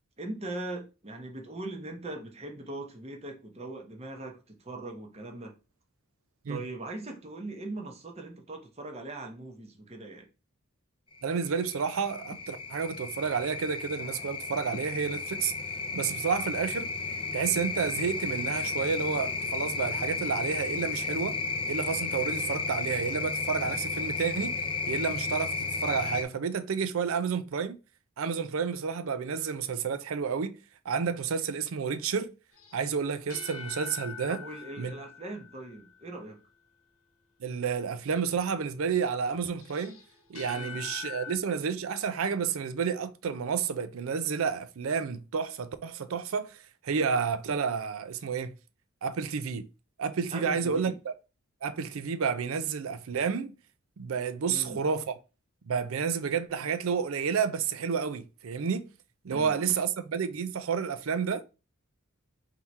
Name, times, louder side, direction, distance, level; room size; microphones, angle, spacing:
voice 1, 0.2-5.6 6.5-10.3 34.3-36.4 40.5-40.8 50.3-51.0 54.5-54.8 59.3-59.7, right 2 dB, 30° right, 0.9 m, -40 dB
voice 2, 11.2-15.5 15.9-16.9 17.3-21.4 21.7-27.8 28.2-30.6 30.8-32.3 32.7-34.4 34.8-34.9 37.4-40.0 40.3-48.5 49.0-49.7 50.0-51.1 51.6-53.5 54.0-55.1 55.7-58.9 59.2-61.4, right 6 dB, 75° right, 0.5 m, -30 dB
sound 1, 11.3-26.2, left 4 dB, 25° left, 0.4 m, -33 dB
sound 2, 32.5-36.0 39.6-41.4, left 7 dB, 85° left, 1.0 m, -43 dB
3.6 x 2.8 x 4.4 m
head